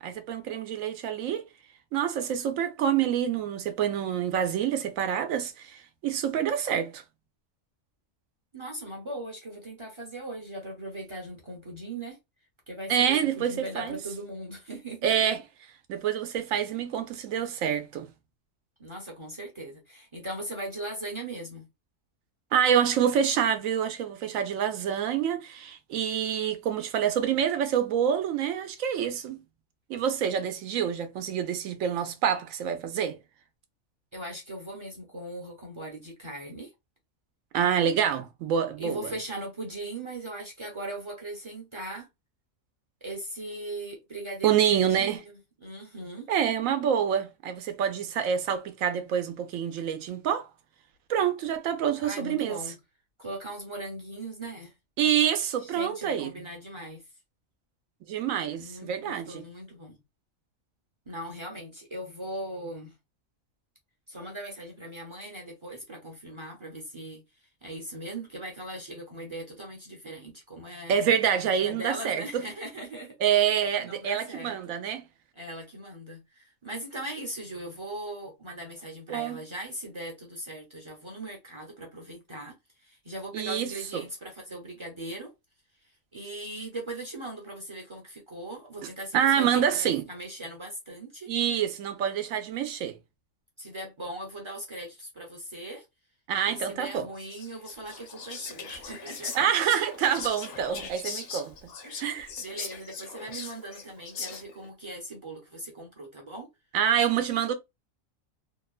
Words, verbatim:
Aí você põe um creme de leite ali. Nossa, você super come ali, no, no- você põe no, em vasilhas separadas e super dá certo. Nossa, uma boa. Acho que eu vou tentar fazer hoje, já pra aproveitar junto com o pudim, né? Porque vai ser É, isso, o depois pudim você vai dar pra faz. todo mundo. É, depois você faz e me conta se deu certo. Nossa, com certeza. Então você vai de lasanha mesmo. Ah, eu acho que eu vou fechar, viu? Eu acho que eu vou fechar de lasanha. E, como eu te falei, a sobremesa vai ser o bolo, né? Acho que é isso. E você, já decidiu? Já conseguiu decidir pelo nosso papo o que você vai fazer? Eu acho que eu vou mesmo com o rocambole de carne. Ah, legal. Boa, E vou boa. fechar no pudim, mas eu acho que agora eu vou acrescentar esse O brigadeiro de ninho, né? beijinho. Uhum. É, uma boa. Aí você pode sa- é, salpicar depois um pouquinho de leite em pó. Pronto, já tá pronto a sua Ai, muito bom. sobremesa. Colocar uns moranguinhos, né? Isso, pronto Gente, vai aí. combinar demais. Demais, Muito gostoso, verdade. muito bom. Não, realmente, eu vou só mandar mensagem pra minha mãe, né, depois pra confirmar, pra ver se é isso mesmo, porque vai que ela chega com uma ideia totalmente diferente, como É é verdade, aí dia não dá delas, né? certo. Não É dá ela que certo. manda, né? É ela que manda. Mas então é isso, Ju. Eu vou mandar mensagem pra ela Bom, já e se der tudo certo, eu já vou no mercado pra aproveitar. E já vou pegar os isso. ingredientes pra fazer o brigadeiro. E depois eu te mando pra você ver como que ficou. Vou tentar seguir Ah, sua manda dica, né? sim. Ficar mexendo bastante. Isso, não pode deixar de mexer. Se der bom, eu vou dar os créditos pra você. Ah, E então se tá der bom. ruim, eu vou falar que a culpa é sua. Ah, tá bom, então. Aí você me conta. Beleza, depois você vai me mandando também. Quero ver como que é esse bolo que você comprou, tá bom? Ah, eu te mando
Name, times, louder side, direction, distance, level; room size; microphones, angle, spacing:
voice 1, 0.0-1.4 1.9-7.0 12.9-14.0 15.0-15.4 15.9-18.1 22.5-29.4 29.9-33.2 37.5-39.1 44.4-45.2 46.3-50.5 51.1-52.6 55.0-56.3 58.1-59.4 70.9-72.4 73.2-75.0 79.1-79.4 83.3-84.0 89.1-90.0 91.3-93.0 96.3-97.1 99.3-101.7 102.0-102.3 106.7-107.5, right 9 dB, 85° right, 1.0 m, -27 dB
voice 2, 8.5-12.2 12.7-15.1 18.8-21.7 34.1-36.7 38.8-42.1 43.0-45.2 45.6-46.3 52.0-52.8 53.2-54.7 55.6-57.0 58.6-60.0 61.1-63.0 64.1-67.2 67.6-71.0 71.5-73.1 73.4-74.7 75.4-82.5 82.8-85.3 86.1-91.3 93.6-95.8 96.4-99.5 101.8-106.5, right 1 dB, 35° right, 0.5 m, -39 dB
Whispering, 97.2-104.7, left 5 dB, 55° left, 0.8 m, -40 dB
2.9 x 2.1 x 2.3 m
omnidirectional pair, 1.4 m